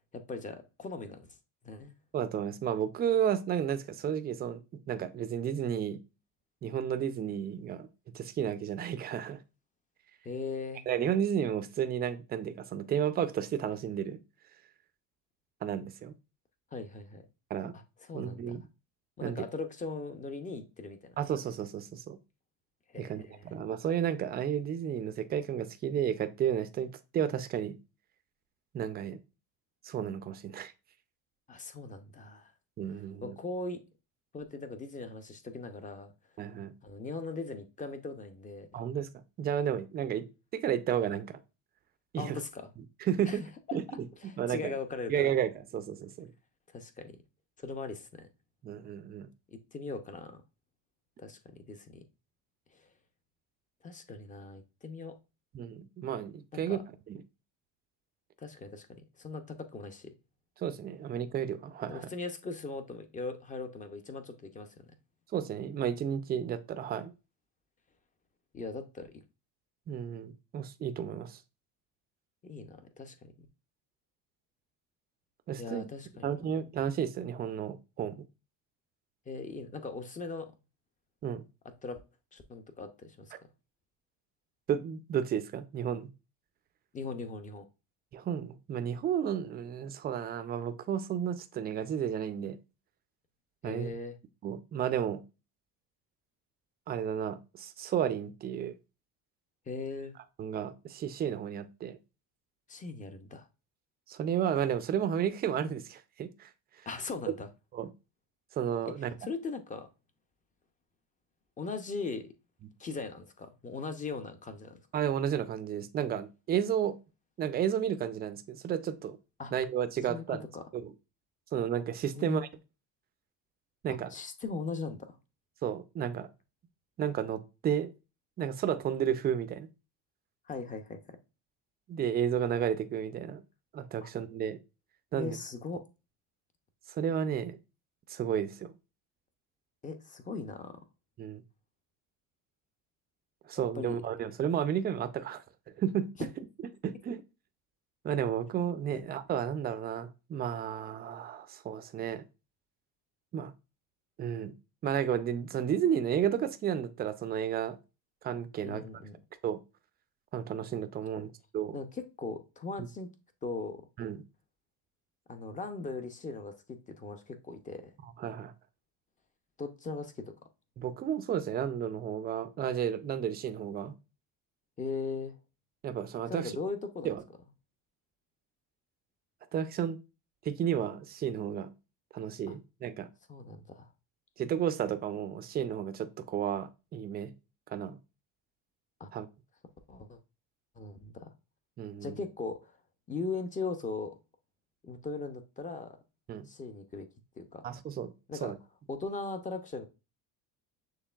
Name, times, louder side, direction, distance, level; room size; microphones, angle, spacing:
voice 1, 0.1-1.3 1.6-1.9 10.2-10.8 16.7-17.3 18.1-18.6 19.2-21.1 22.9-23.5 31.5-32.5 33.2-33.8 34.3-36.1 36.8-38.7 42.2-42.7 43.2-43.5 44.2-45.3 46.7-47.2 47.6-48.3 49.5-50.4 51.2-52.0 53.8-55.1 56.5-56.8 58.4-58.9 59.2-60.1 61.9-64.7 68.5-69.2 72.4-73.1 75.6-76.3 79.3-80.5 81.8-82.0 82.3-83.3 86.9-87.6 93.6-94.2 99.7-100.1 102.7-103.5 106.9-107.5 109.2-109.9 111.6-112.3 112.8-114.8 119.4-119.5 120.0-120.6 122.2-122.4 124.1-125.2 130.5-131.0 134.0-134.1 135.2-135.8 139.8-140.8 143.7-144.0 148.9-149.0 158.6-159.2 161.7-163.1 163.4-163.8 165.3-167.9 169.6-170.3 174.8-175.3 176.3-177.1 183.3-183.9 189.0-189.1 189.9-190.2 190.8-191.3 192.0-192.6 193.1-194.1 194.8-196.0 196.5-197.1 197.4-197.7 198.3-198.5 198.9-199.9, left 4 dB, 20° left, 0.6 m, -39 dB
voice 2, 2.1-6.0 6.6-7.9 8.1-9.4 10.9-14.2 15.6-16.1 17.5-17.7 18.1-18.6 19.2-19.4 21.2-22.2 23.0-27.8 28.7-29.2 29.8-30.7 32.8-33.4 36.4-36.7 38.7-40.3 40.5-41.4 42.1-42.4 43.0-43.4 43.7-44.0 44.4-44.7 45.1-46.3 48.6-49.3 55.5-56.8 57.1-57.2 60.6-62.1 65.3-67.1 69.9-71.4 75.5-75.9 76.2-78.2 81.2-81.4 84.7-86.1 88.1-92.6 93.6-93.9 94.4-95.2 96.9-98.7 100.4-102.0 104.1-106.5 107.7-107.9 108.5-109.1 114.9-117.0 117.4-119.2 119.5-120.5 120.7-120.9 121.5-122.5 123.8-124.1 125.6-126.3 127.0-127.9 128.4-129.7 131.9-133.4 133.7-134.6 135.1-135.4 136.9-137.6 138.1-138.7 141.2-141.4 143.5-145.4 145.8-146.4 146.8-147.2 148.0-152.2 153.3-153.5 154.2-154.5 154.8-157.8 158.2-158.8 159.4-159.6 160.3-161.8 162.8-162.9 164.0-164.2 168.2-168.5 170.8-173.9 175.8-176.5 177.0-177.2 179.5-180.0 180.4-181.7 182.1-183.1 184.4-187.3 187.7-188.0 189.1-189.3 191.8-192.1 196.3-196.5 197.6-198.1 198.4-198.6, right 9 dB, 25° right, 0.4 m, -32 dB
6.4 x 3.2 x 2.3 m
cardioid pair, 130°, 36 cm